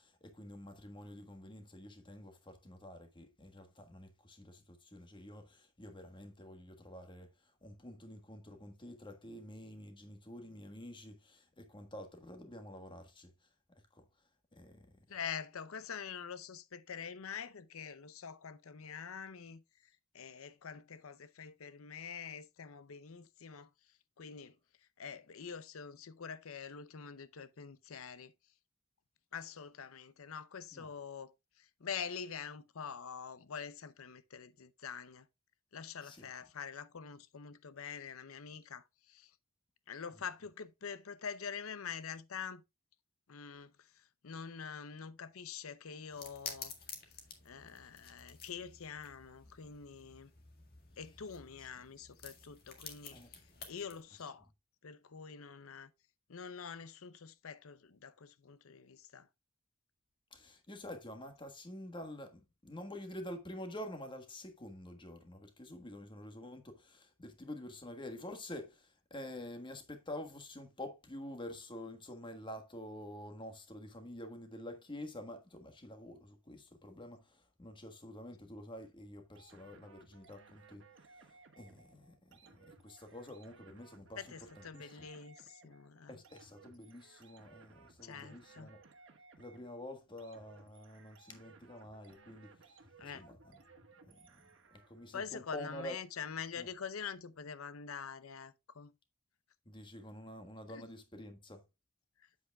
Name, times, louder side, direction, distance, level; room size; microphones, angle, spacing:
voice 1, 0.0-13.3 13.9-14.0 14.5-15.0 30.7-30.9 36.0-36.3 51.6-51.7 53.1-53.3 60.3-80.8 81.2-85.1 86.1-88.8 89.4-92.8 93.1-93.5 94.1-96.0 96.5-96.7 99.6-101.6, left 1 dB, 25° left, 1.4 m, -48 dB
voice 2, 15.1-19.6 20.1-23.7 24.2-24.5 25.0-28.3 29.3-31.3 31.6-35.3 35.7-39.3 39.9-42.6 43.3-43.7 44.2-46.7 47.4-50.3 51.0-53.2 53.7-54.5 54.8-55.9 56.3-59.3 84.2-86.2 88.0-88.7 93.0-93.2 95.1-98.9 100.7-100.9, left 6 dB, 90° left, 0.7 m, -45 dB
sound 1, 46.1-54.0, left 6 dB, 45° left, 1.9 m, -51 dB
sound 2, 79.4-95.1, right 4 dB, 65° right, 1.4 m, -61 dB
8.4 x 7.8 x 2.3 m
head